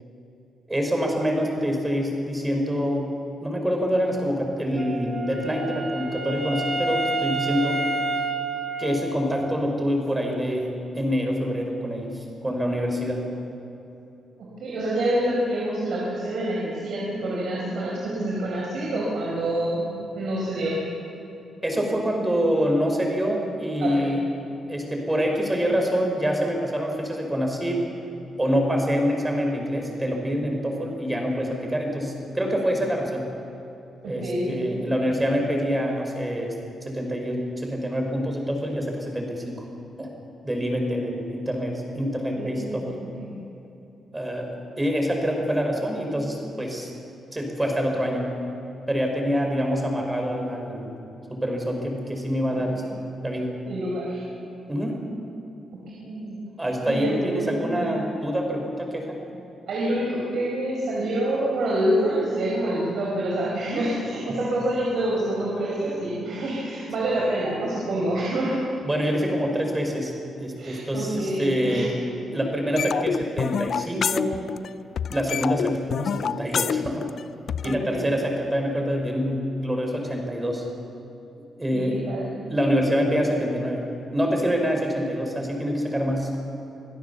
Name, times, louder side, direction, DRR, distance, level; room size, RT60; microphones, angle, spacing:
voice 1, 0.7-3.1 3.4-7.8 8.8-13.2 21.6-24.2 24.7-27.8 28.4-33.2 34.0-36.5 36.8-39.7 40.0-40.1 40.4-42.9 44.1-46.9 47.3-48.3 48.9-50.9 51.3-52.8 53.2-53.5 54.7-55.0 56.6-59.2 68.8-70.1 70.4-71.9 72.3-74.4 75.1-77.0 77.6-80.6 81.6-82.0 82.5-83.8 84.1-86.3, equal, 15° right, 2 dB, 5.1 m, -26 dB
Wind instrument woodwind instrument, 4.8-9.5, right 3 dB, 30° right, 1.9 m, -29 dB
voice 2, 14.4-20.9 23.8-24.2 34.0-34.8 42.3-43.4 52.6-52.9 53.6-54.2 55.9-56.4 56.9-58.0 59.7-68.6 70.6-71.9 74.2-74.3 77.6-78.1 81.7-82.5, right 1 dB, 70° right, -4 dB, 4.9 m, -27 dB
sound 1, 72.8-74.7 75.0-77.7, left 8 dB, 60° left, 0.5 m, -27 dB
26.5 x 16.5 x 7.0 m, 2.9 s
cardioid pair, 110°, 0 cm